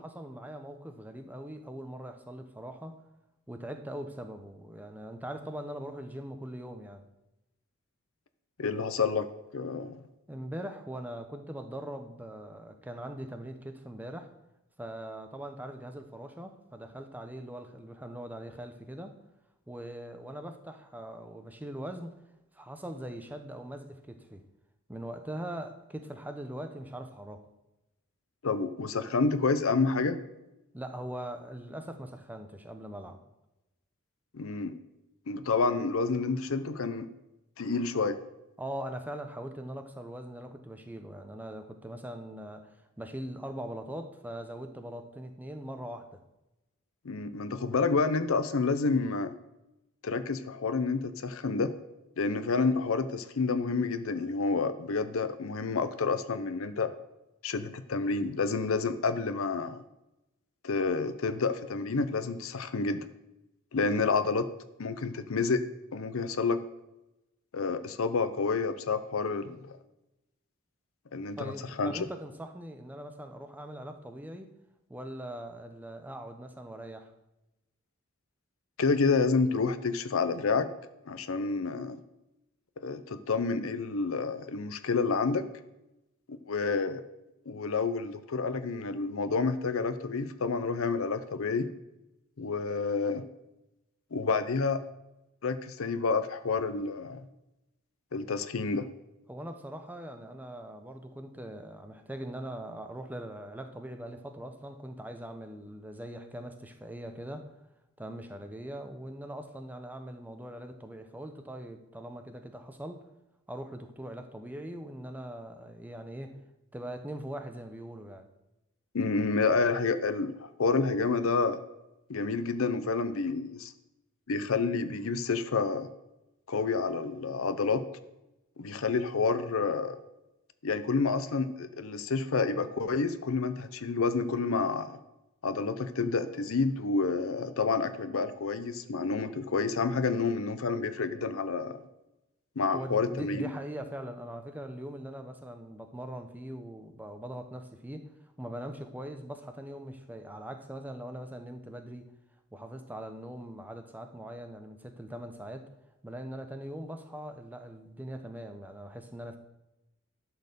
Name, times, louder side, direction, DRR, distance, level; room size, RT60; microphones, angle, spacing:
voice 1, 0.0-3.0 3.5-7.0 10.3-14.3 14.8-19.2 19.7-22.2 22.5-24.4 24.9-27.4 30.7-33.2 38.6-46.2 71.4-74.5 74.9-77.1 99.3-107.5 108.0-113.0 113.5-116.4 116.7-118.3 142.7-148.1 148.4-152.1 152.5-155.7 156.0-159.4, right 1 dB, 10° right, 6 dB, 0.7 m, -41 dB
voice 2, 8.6-9.3 9.5-10.0 28.4-30.2 34.3-34.7 35.3-37.1 37.6-38.2 47.0-49.3 50.0-51.7 52.2-56.9 57.4-59.8 60.6-63.0 63.7-64.5 64.8-65.6 65.9-66.6 67.5-69.8 71.1-71.5 71.8-71.9 78.8-80.7 81.1-82.0 82.8-85.4 86.3-87.0 87.5-91.7 92.4-93.2 94.1-94.8 95.4-97.3 98.1-98.9 118.9-121.6 122.1-123.7 124.3-125.9 126.5-127.8 128.6-130.0 130.6-135.0 135.4-141.8 142.6-143.5, left 4 dB, 65° left, 12 dB, 0.6 m, -29 dB
11.5 x 4.4 x 6.7 m, 0.94 s
head